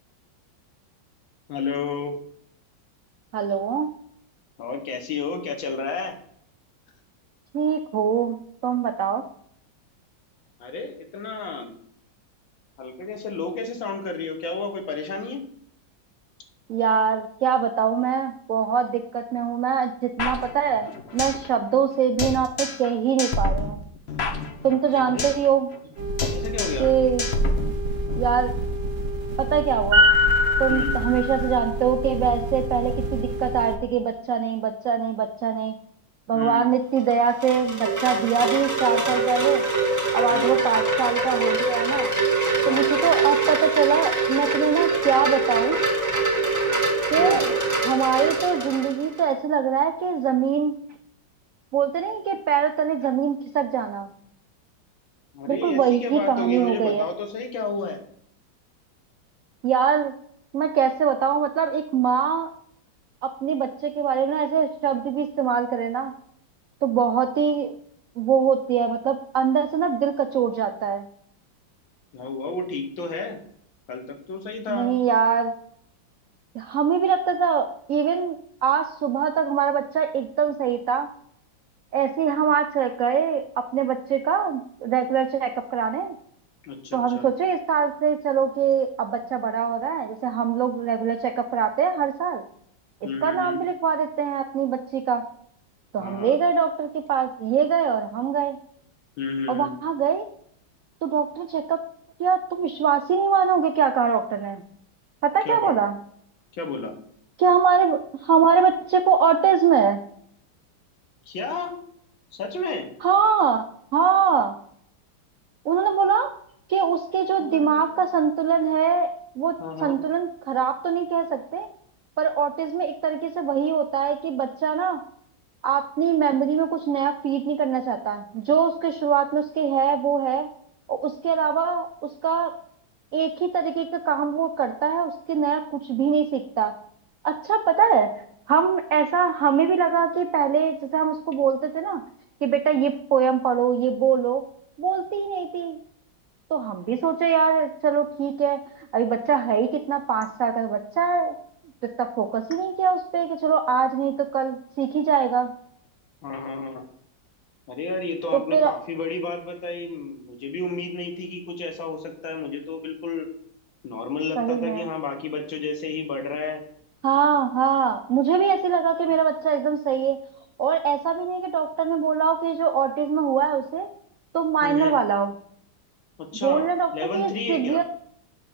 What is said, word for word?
Hello. Hello. और कैसी हो, क्या चल रहा है? ठीक हो? तुम बताओ। अरे इतना हल्का कैसे, लो कैसे साउंड कर रही हो? क्या हुआ, कोई परेशानी है? यार क्या बताऊं, मैं बहुत दिक्कत में हूं। मैं जितना पता है, मैं शब्दों से भी ना आपसे कह ही नहीं पा रही हूँ। तुम तो जानते ही हो ऐसा क्या हो गया? कि यार, पता है क्या हुआ। तुम हमेशा से जानते हो कि वैसे पहले कितनी दिक्कत आ रही थी कि बच्चा नहीं, बच्चा नहीं, बच्चा नहीं। भगवान ने हम्म। इतनी दया से बच्चा दिया भी चार साल पहले। अब आज वो पाँच साल का हो गया है ना। तो मुझे तो अब पता चला, मैं तुम्हें ना क्या बताऊं कि क्या हो गया? हमारी तो जिंदगी तो ऐसे लग रहा है कि जमीन, बोलते नहीं कि पैरों तले जमीन खिसक जाना। अरे बिल्कुल ऐसी क्या वही बात हो गई, कहानी हो मुझे गई है। बताओ तो सही, क्या हुआ है? यार मैं कैसे बताऊं, मतलब एक माँ अपने बच्चे के बारे में ऐसे शब्द भी इस्तेमाल करे ना, तो बहुत ही वो होती है, मतलब अंदर से ना दिल कचोट जाता है। क्या हुआ, वो ठीक तो है? कल तक तो सही था। नहीं यार, हमें भी लगता था। इवन आज सुबह तक हमारा बच्चा एकदम सही था। ऐसे ही हम आज गए अपने बच्चे का रेगुलर चेकअप कराने। अच्छा तो हम अच्छा। सोचे इस साल से चलो कि अब बच्चा बड़ा हो रहा है, जैसे हम लोग रेगुलर चेकअप कराते हैं हर साल, हम्म इसका हम्म नाम भी हम्म। लिखवा देते हैं अपनी बच्ची का। तो हम ले हाँ। गए डॉक्टर के पास, ये गए और हम गए। हम्म और हम्म हम्म। वहां गए तो डॉक्टर चेकअप किया, तो विश्वास ही नहीं मानोगे क्या कहा डॉक्टर ने। पता क्या क्या बोला? बात? क्या बोला? कि हमारे हमारे बच्चे को ऑटिज्म है। क्या? सच में? हाँ हाँ। उन्होंने बोला कि उसके जो अरे। दिमाग का संतुलन है, वो हाँ हाँ। संतुलन खराब तो नहीं कह सकते, पर ऑटिज्म में एक तरीके से वही होता है कि बच्चा ना अपनी मेमोरी में कुछ नया फीड नहीं करना चाहता। जो उसके शुरुआत में उसके है वो है, और उसके अलावा उसका एक ही तरीके का काम वो करता है, उसके नया कुछ भी नहीं सीखता। अच्छा पता है, हम ऐसा हमें भी लगा कि पहले जैसे हम उसको बोलते थे ना कि बेटा ये पोयम पढ़ो, ये बोलो, बोलती ही नहीं थी। तो हम भी सोचे यार चलो ठीक है, अभी बच्चा है ही कितना, पांच साल का बच्चा है, तो इतना फोकस ही नहीं किया उस पे कि चलो आज नहीं तो कल सीख ही जाएगा। हाँ हाँ हाँ। अरे यार, ये तो तो आपने फिर काफी बड़ी बात बताई। मुझे भी उम्मीद नहीं थी कि कुछ ऐसा हो सकता है। मुझे तो बिल्कुल नॉर्मल लगता सही था कि में, हाँ, बाकी बच्चों जैसे ही बढ़ रहा है। हाँ हाँ, मुझे भी ऐसे लगा कि मेरा बच्चा एकदम सही है। और ऐसा भी नहीं कि डॉक्टर ने बोला हो कि जो ऑटिज्म हुआ है उसे तो हम्म माइनर हम्म। वाला हो। अच्छा। बोल रहे डॉक्टर कि लेवल ये थ्री है क्या? सिवियर।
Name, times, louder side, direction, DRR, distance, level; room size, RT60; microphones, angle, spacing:
voice 1, 1.5-2.1 4.6-6.2 10.6-11.7 12.8-15.5 25.0-25.4 26.3-26.9 30.7-31.0 36.3-36.7 40.3-40.6 42.7-42.9 47.2-47.6 55.3-58.0 72.1-73.4 73.9-74.9 86.6-87.3 93.0-93.6 96.0-96.4 99.2-99.8 105.5-105.8 106.5-106.9 111.3-111.8 112.3-112.9 117.4-117.9 119.6-120.0 156.2-156.8 157.7-163.3 163.8-166.6 174.6-175.0 176.2-177.8, left 4 dB, 85° left, 5 dB, 2.0 m, -31 dB
voice 2, 3.3-3.9 7.5-8.4 8.6-9.2 16.7-23.8 24.6-25.7 26.8-27.2 28.1-28.5 29.4-30.1 30.6-35.7 36.3-39.6 40.1-42.1 42.7-45.8 47.1-47.4 47.8-50.7 51.7-54.1 55.5-57.0 59.6-60.1 60.5-62.5 63.2-66.1 66.8-67.7 68.2-71.1 74.7-75.5 76.5-78.4 78.6-81.1 81.9-83.4 83.7-86.1 86.9-92.4 93.2-95.2 95.9-98.6 99.5-100.2 101.0-101.8 102.2-104.6 105.2-106.0 107.4-110.0 113.0-113.6 113.9-114.5 115.6-116.3 116.7-119.1 119.4-119.6 119.8-121.7 122.2-125.0 125.6-130.5 130.9-132.5 133.1-136.7 137.2-138.1 138.5-142.0 142.4-144.4 144.8-145.8 146.5-151.3 152.0-155.5 158.3-158.7 164.4-164.8 167.0-170.2 170.6-173.9 174.3-175.3 176.3-177.8, right 7 dB, 85° right, 8 dB, 0.7 m, -23 dB
sound 1, 20.2-21.5 21.7-21.8 22.2-22.9 23.2-25.5 25.7-25.9 26.2-26.9 27.2-28.2, left 2 dB, 45° left, 0.8 m, -28 dB
sound 2, 26.0-33.7, left 1 dB, 50° right, 1.4 m, -24 dB
Wind chime, 37.0-49.2, right 4 dB, 10° right, 1.8 m, -23 dB
8.5 x 3.8 x 6.9 m, 0.64 s
omnidirectional pair, 2.1 m